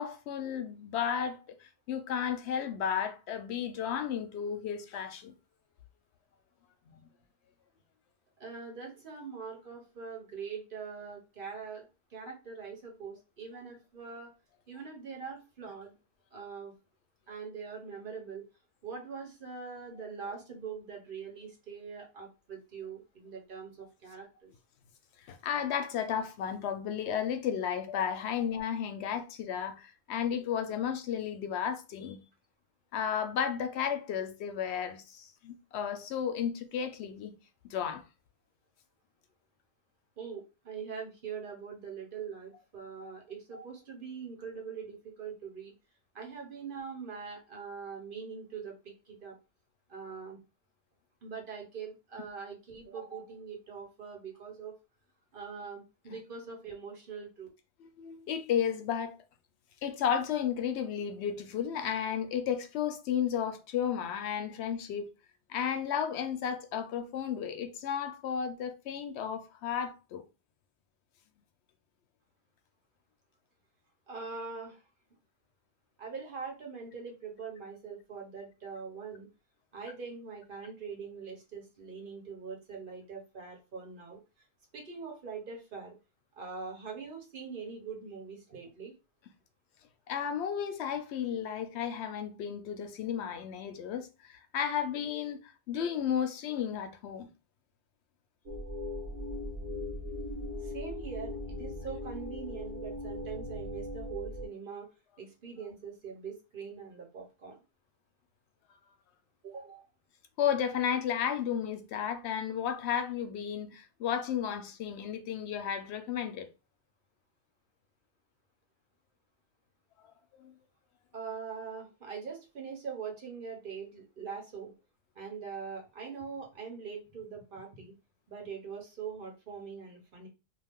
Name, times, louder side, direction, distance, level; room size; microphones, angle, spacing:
voice 1, 0.0-5.3 6.9-7.1 25.2-32.2 32.9-37.4 37.6-38.0 43.0-43.1 57.8-59.2 59.8-65.1 65.5-70.3 90.1-97.3 110.4-116.5 120.0-120.1 120.4-120.5, left 8 dB, 85° left, 0.8 m, -33 dB
voice 2, 8.4-14.3 14.7-15.9 16.3-16.7 17.3-18.4 18.8-24.5 40.2-45.7 46.1-49.4 49.9-50.4 51.2-54.8 55.3-57.5 74.1-74.8 76.0-79.3 79.7-84.2 84.7-86.0 86.4-88.9 100.6-104.9 105.2-107.6 109.4-109.9 121.1-124.7 125.1-127.9 128.3-130.3, right 5 dB, 55° right, 1.1 m, -43 dB
sound 1, 98.5-104.5, left 1 dB, 80° right, 1.2 m, -39 dB
2.5 x 2.3 x 3.5 m
omnidirectional pair, 1.1 m